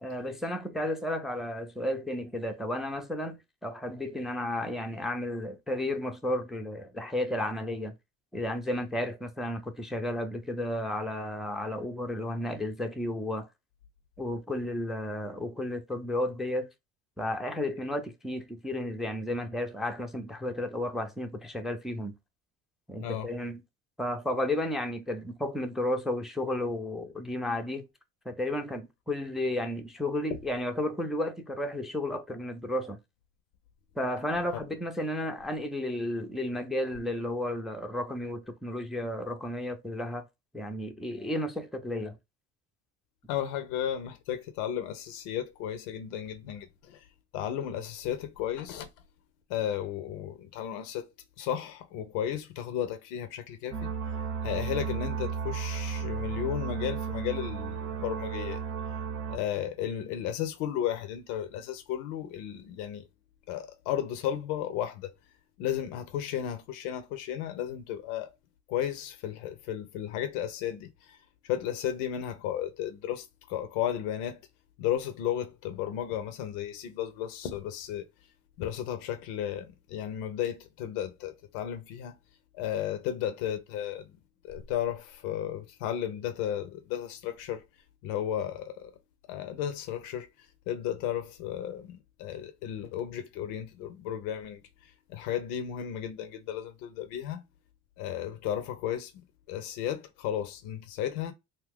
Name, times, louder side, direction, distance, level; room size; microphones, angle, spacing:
voice 1, 0.0-7.9 8.3-13.5 14.2-16.7 17.2-22.1 22.9-23.6 24.0-27.9 28.3-33.0 34.0-40.2 40.5-42.1, left 1 dB, ahead, 0.4 m, -33 dB
voice 2, 43.3-47.1 47.3-48.9 49.5-53.9 54.2-58.6 59.3-63.0 63.5-65.1 65.6-68.3 68.7-71.2 71.4-74.4 74.8-78.1 78.6-82.2 82.5-84.2 84.4-87.7 88.0-88.9 89.3-97.4 98.0-99.1 99.5-101.3, left 10 dB, 85° left, 0.6 m, -34 dB
sound 1, 53.7-59.4, right 6 dB, 80° right, 0.8 m, -34 dB
2.7 x 2.4 x 3.3 m
supercardioid pair, 100°, 35 cm